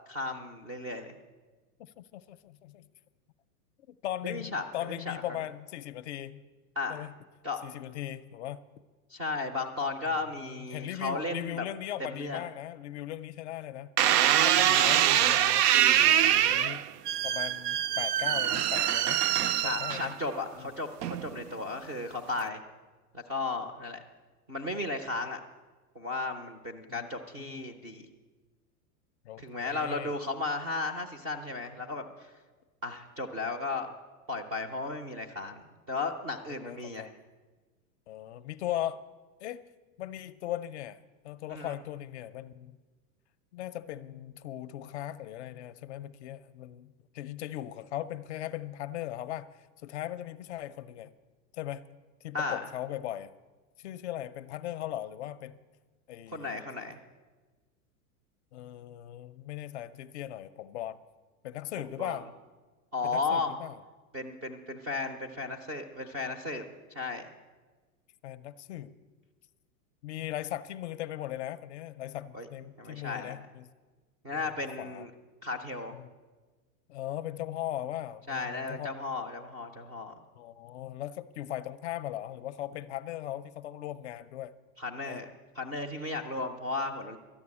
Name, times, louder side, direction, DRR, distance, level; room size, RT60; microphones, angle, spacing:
voice 1, 0.1-1.2 4.2-5.2 6.8-7.1 7.4-7.6 9.1-11.6 12.0-12.4 15.7-16.5 19.5-20.9 21.2-22.6 23.1-24.0 24.5-25.4 25.9-28.1 29.4-32.3 32.8-33.9 34.3-37.1 41.5-41.7 52.3-52.6 56.3-57.0 62.0-62.2 62.9-63.5 64.1-66.6 66.9-67.3 72.3-72.5 72.8-73.4 74.2-75.1 75.4-75.9 78.3-80.1 84.8-85.3 85.6-87.2, left 3 dB, 20° right, 2 dB, 0.4 m, -35 dB
voice 2, 1.8-2.9 3.9-6.4 6.9-7.1 7.6-8.6 10.4-13.9 14.4-16.8 17.2-20.1 20.5-20.7 26.9-27.1 27.4-27.6 29.2-30.2 36.5-37.1 38.1-39.0 39.4-39.6 40.0-42.8 43.5-51.1 51.5-51.8 52.2-53.3 53.8-55.5 56.1-56.6 58.5-61.0 61.4-62.3 63.0-63.8 68.2-69.0 70.0-73.7 74.3-75.1 75.9-76.1 76.9-78.9 80.4-84.5 85.1-85.2, left 12 dB, 50° left, 13 dB, 0.5 m, -39 dB
sound 1, 14.0-20.4 21.0-21.5, right 11 dB, 90° right, 0.6 m, -24 dB
13.0 x 7.0 x 9.6 m, 1.3 s
supercardioid pair, 160°, 46 cm